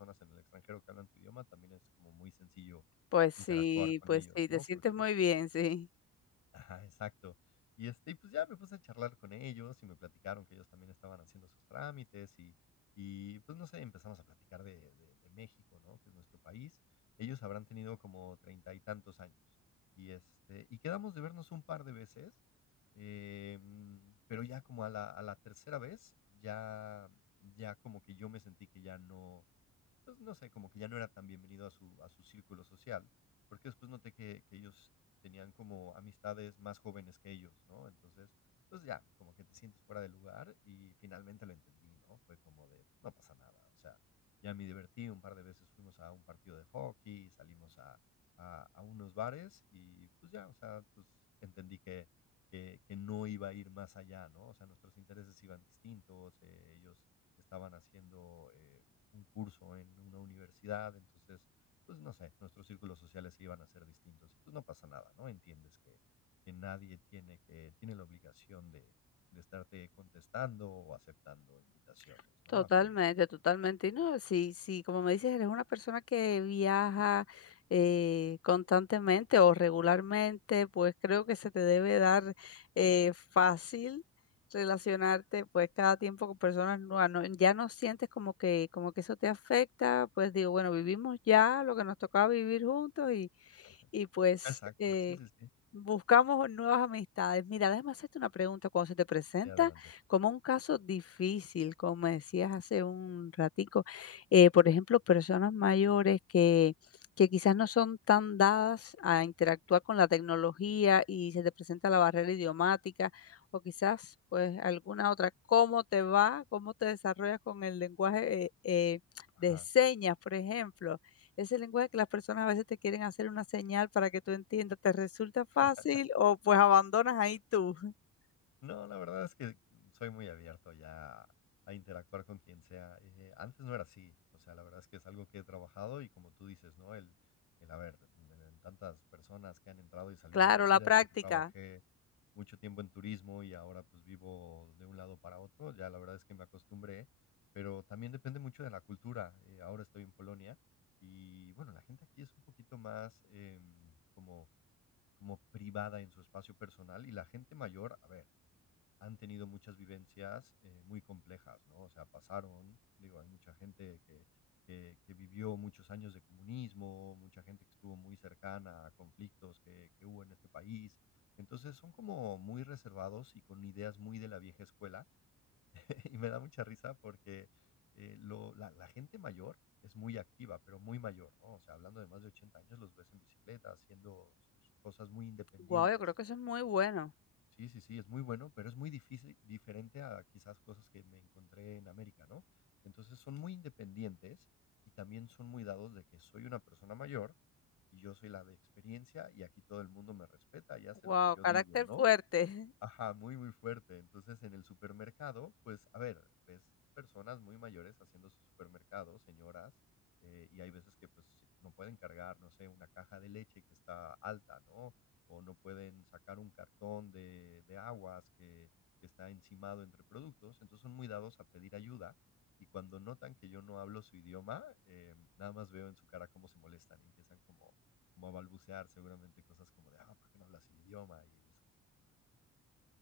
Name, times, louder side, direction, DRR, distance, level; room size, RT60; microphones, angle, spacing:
voice 1, 0.0-2.8 3.5-4.8 6.5-7.3 7.8-12.5 13.0-14.2 14.5-16.8 17.2-19.3 20.0-22.3 22.9-27.1 27.4-29.4 30.1-33.1 33.6-34.9 35.2-38.3 38.7-44.0 44.4-48.0 48.4-51.0 51.4-52.1 52.5-56.9 57.5-58.8 59.1-61.4 61.9-66.0 66.5-68.9 69.3-72.2 72.5-72.9 93.5-93.8 94.4-95.5 99.4-99.8 119.4-119.6 125.6-125.7 128.6-131.3 131.7-137.1 137.6-140.9 141.2-141.8 142.4-147.1 147.5-150.6 151.0-152.3 152.7-154.5 155.2-158.2 159.0-164.2 164.7-171.0 171.4-175.0 175.7-177.7 178.0-179.6 179.8-183.2 183.5-184.3 184.8-185.9 187.6-192.4 192.8-194.4 195.0-197.3 197.9-198.6 198.8-202.0 202.8-206.6 207.0-209.7 210.2-211.3 211.6-213.5 213.9-214.9 215.3-218.7 219.0-222.1 222.7-227.7 228.2-231.6, left 12 dB, 75° left, 5.8 m, -48 dB
voice 2, 3.1-5.9 72.5-84.0 84.5-93.3 93.6-94.4 94.8-95.2 95.7-99.7 100.1-106.7 107.2-113.3 113.8-119.0 119.4-121.0 121.4-127.9 140.3-141.0 141.3-141.5 185.7-187.1 201.1-202.7, left 9 dB, 50° left, 1.0 m, -30 dB
open air
cardioid pair, 90°, 30 cm